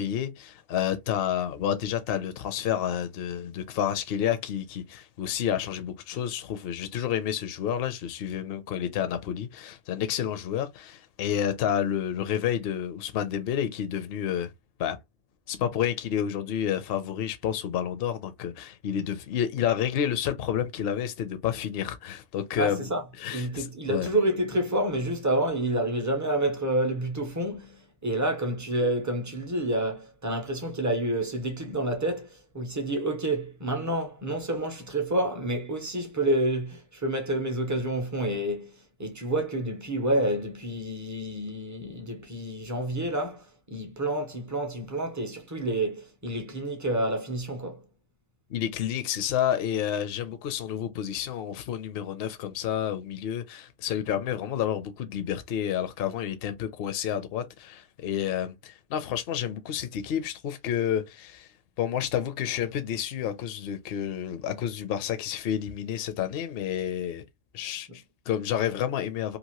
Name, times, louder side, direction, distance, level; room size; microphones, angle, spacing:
voice 1, 0.0-14.5 14.8-15.0 15.5-22.9 23.2-24.1 48.5-61.5 61.8-67.2 67.5-69.4, left 9 dB, 60° left, 0.7 m, -30 dB
voice 2, 22.6-23.0 23.3-47.8 67.9-68.0, right 1 dB, 25° right, 0.4 m, -29 dB
2.8 x 2.4 x 2.8 m
omnidirectional pair, 1.3 m